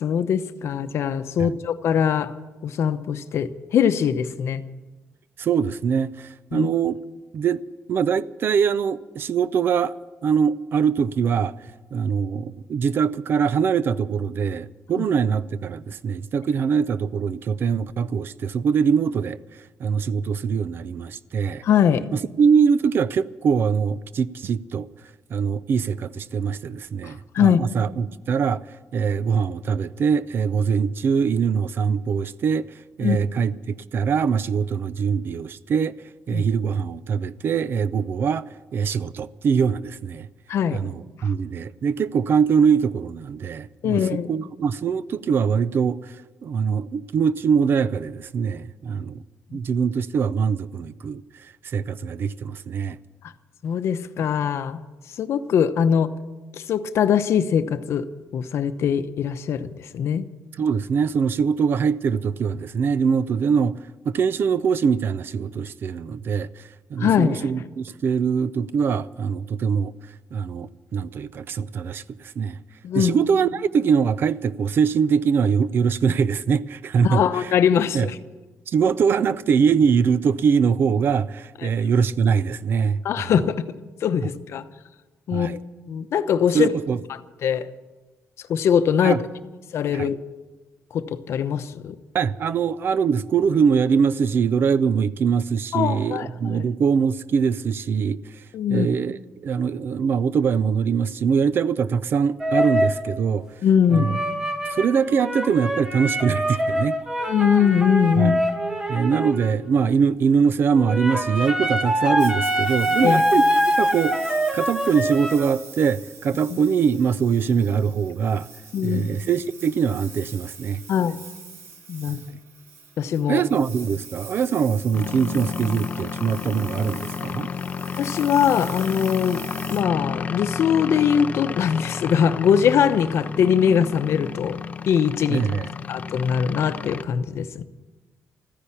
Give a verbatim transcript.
そうですか。じゃあ、早朝からお散歩してヘルシーですね。そうですね。あの、で、まあ、大体、あの、仕事が、あの、あるときは、あの、自宅から離れたところで、コロナになってからですね、自宅に離れたところに拠点を確保して、そこでリモートで、あの、仕事をするようになりまして、はい。まあ、そこにいるときは結構、あの、きちっきちっと、あの、いい生活してましてですね、はい。朝起きたら、えーご飯を食べて、えー午前中犬の散歩をして、えー帰ってきたら、まあ、仕事の準備をして、えー昼ご飯を食べて、えー午後は、えー仕事っていうようなですね、はい。あの感じで、で、結構環境のいいところなんで、まあ、そこ、えまあ、その時は割とあの気持ちも穏やかでですね、あの自分としては満足のいく生活ができてますね。あ、そうですか。すごく、あの、規則正しい生活をされていらっしゃるんですね。そうですね。その仕事が入っているときはですね、リモートでの、まあ、研修の講師みたいな仕事をしているので、あのその仕はい。事をしているときは、あのとても、あの、なんというか規則正しくですね。で、仕事うん。がないときの方がかえってこう精神的にはよ、よろしくないですね。ああの、あ、わかります。え仕事がなくて家にいるときの方が、えーよろしくないですね。あ、そうですか。もはい。う、なんかご趣味それこそ、とかって、お仕事ないあ、時にされはい。ることってあります？はい、あの、あるんです。ゴルフもやりますし、ドライブも行きますああ、はし、いはい。旅行も好きですし、うん。えーあの、まあ、オートバイも乗りますし、もうやりたいことはたくさんあるんですけど、うん。あの、それだけやっててもやっぱり楽しくないですよね。うんうんうんはい。えーなので、まあ、犬、犬の世話もありますし、やることはたくさんあるんですけど、でもやっぱりええ何かこう、片っぽに仕事があって、片っぽに、まあ、そういう趣味がある方が、うん。えー精神的には安定しますね。はい。な私も、あやさんはどうですか？あやさんはその一日のスケジュールって決まったものがあるんですか？私は、あの、まあ、理想で言うとなんですが、ごじはんに勝手に目が覚めると、いい一日のスええタートになるなっていう感じですね。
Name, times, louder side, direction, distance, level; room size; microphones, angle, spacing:
voice 1, 0.0-2.3 2.6-4.6 6.5-6.7 15.0-15.1 21.6-22.0 27.0-27.6 33.0-33.2 36.3-36.4 40.5-40.8 43.8-44.3 49.5-49.6 53.6-54.8 55.2-56.1 56.5-58.1 58.3-60.3 67.0-67.4 72.8-73.1 77.0-78.2 81.6-81.7 83.0-83.6 84.0-84.6 85.3-85.5 85.9-86.7 87.4-87.7 88.5-89.2 89.7-90.2 90.9-92.0 95.7-96.7 98.5-98.9 103.6-104.1 107.2-108.3 113.0-113.2 118.7-119.2 120.9-121.2 121.9-122.2 123.0-123.4 128.0-129.4 129.7-134.6 134.9-135.4 135.9-137.6, left 8 dB, 60° left, 0.8 m, -21 dB
voice 2, 5.4-7.0 7.3-7.6 7.9-10.0 10.2-11.5 11.9-19.4 19.8-21.6 22.1-24.9 25.3-28.6 28.9-32.7 33.0-35.9 36.3-38.5 38.7-40.3 40.7-46.1 46.4-49.2 49.5-51.2 51.6-53.0 60.6-63.7 64.1-69.9 70.3-72.6 72.9-77.5 77.9-78.1 78.7-83.3 85.3-85.6 86.5-87.0 89.0-89.2 89.9-90.1 92.1-98.2 98.7-103.5 103.9-104.2 104.7-107.0 108.2-108.4 108.9-113.5 113.8-118.5 118.8-120.8 122.1-122.2 123.3-127.5 135.3-135.7, right 6 dB, 45° right, 0.5 m, -23 dB
sound 1, 102.4-103.1 103.9-109.6 110.7-115.4, equal, 15° right, 1.3 m, -24 dB
Engine, 112.2-130.6, right 5 dB, 65° right, 1.8 m, -44 dB
sound 2, 124.9-137.0, left 6 dB, 30° left, 0.5 m, -31 dB
14.0 x 10.0 x 9.8 m
cardioid pair, 165°, 5 cm